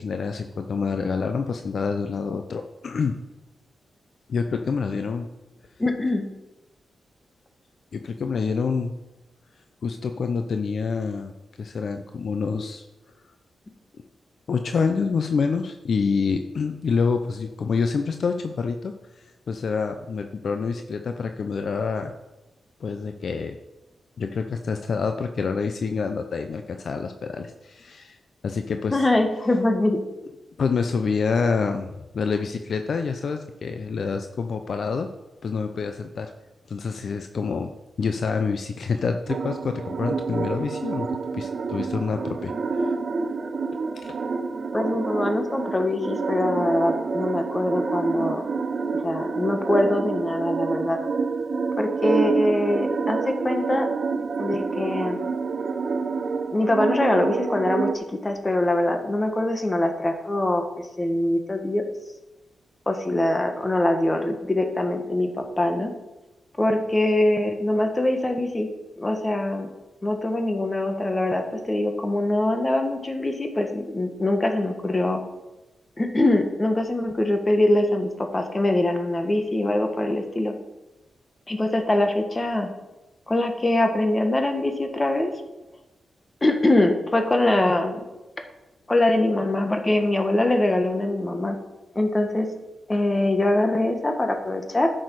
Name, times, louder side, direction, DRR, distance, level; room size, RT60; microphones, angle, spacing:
voice 1, 0.0-3.2 4.3-5.3 7.9-8.9 9.8-12.9 14.5-18.9 19.5-22.1 22.8-23.6 24.2-28.2 28.4-29.0 30.6-35.1 35.4-36.3 36.7-37.7 38.0-41.1 41.3-42.9 44.0-44.2, left 5 dB, 65° left, 7 dB, 0.6 m, -27 dB
voice 2, 5.8-6.3 28.9-30.0 44.7-48.5 49.0-51.0 51.8-53.9 54.4-55.2 56.5-61.8 62.9-65.9 66.6-68.7 69.0-69.7 70.0-75.2 76.0-80.5 81.5-82.7 83.3-85.3 86.4-88.0 88.9-91.6 91.9-92.5 92.9-94.9, left 1 dB, 25° left, 5 dB, 1.6 m, -23 dB
sound 1, 39.3-58.0, right 4 dB, 60° right, 0.7 m, -28 dB
10.5 x 6.3 x 4.8 m, 1.0 s
cardioid pair, 60°, 0 cm